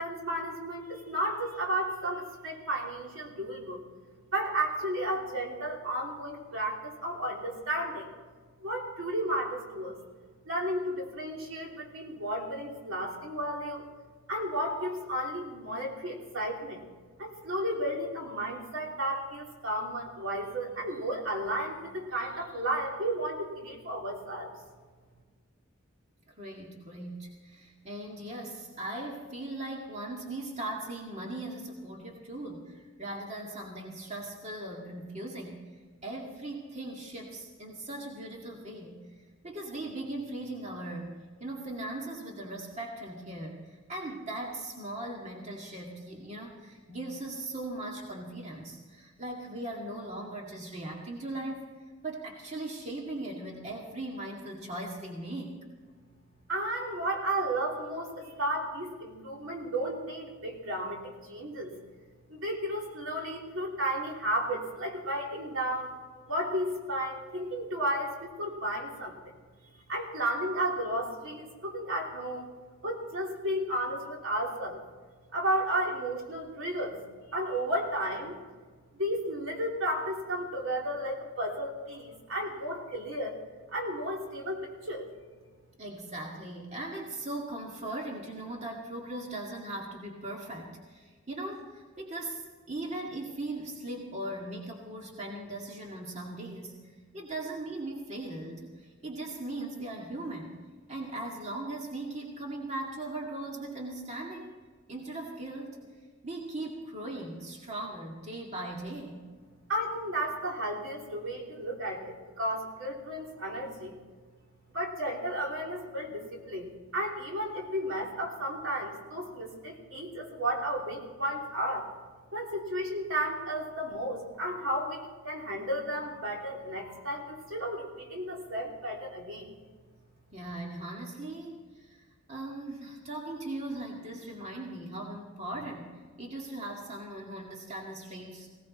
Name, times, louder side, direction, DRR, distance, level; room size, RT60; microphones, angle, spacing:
voice 1, 0.0-3.8 4.3-8.1 8.6-10.0 10.4-13.9 14.3-16.9 17.2-24.5 56.5-61.7 62.3-65.9 66.3-69.2 69.9-72.5 72.8-74.8 75.3-77.0 77.3-78.4 79.0-83.4 83.7-85.1 109.7-113.9 114.7-121.9 122.3-129.5, right 1 dB, 70° right, 0 dB, 3.1 m, -33 dB
voice 2, 26.3-35.6 36.0-51.6 52.0-55.6 85.8-96.8 97.1-100.6 100.9-104.5 104.9-105.8 106.2-109.3 130.3-138.5, right 1 dB, 35° right, -1 dB, 2.1 m, -39 dB
18.5 x 18.0 x 4.2 m, 1.5 s
head